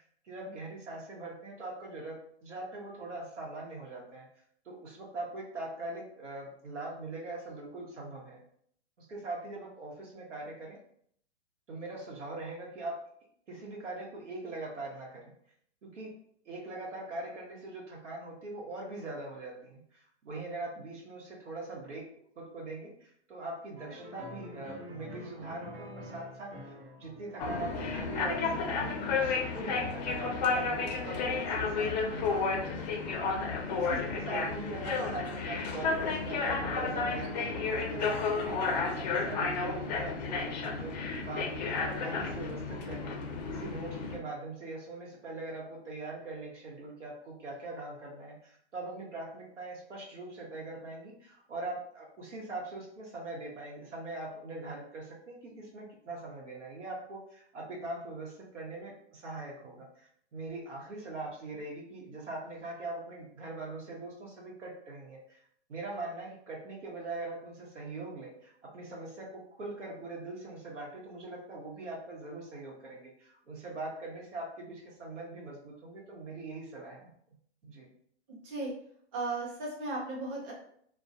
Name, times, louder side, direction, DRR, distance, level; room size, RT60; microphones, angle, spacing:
voice 1, 0.0-4.3 4.6-8.4 9.0-10.8 11.7-13.0 13.5-15.3 15.8-16.1 16.4-22.1 22.4-32.8 34.1-43.1 43.5-65.4 65.7-77.1 77.6-77.9, right 2 dB, 80° right, -2 dB, 1.0 m, -42 dB
sound 1, 23.8-28.8, equal, 55° right, 1.2 m, -46 dB
Norwegian landing, 27.4-44.2, left 4 dB, 40° left, 0.4 m, -32 dB
voice 2, 79.1-80.5, right 2 dB, 25° right, -5 dB, 0.8 m, -35 dB
2.2 x 2.1 x 2.6 m, 0.65 s
hypercardioid pair, 125°, 35 cm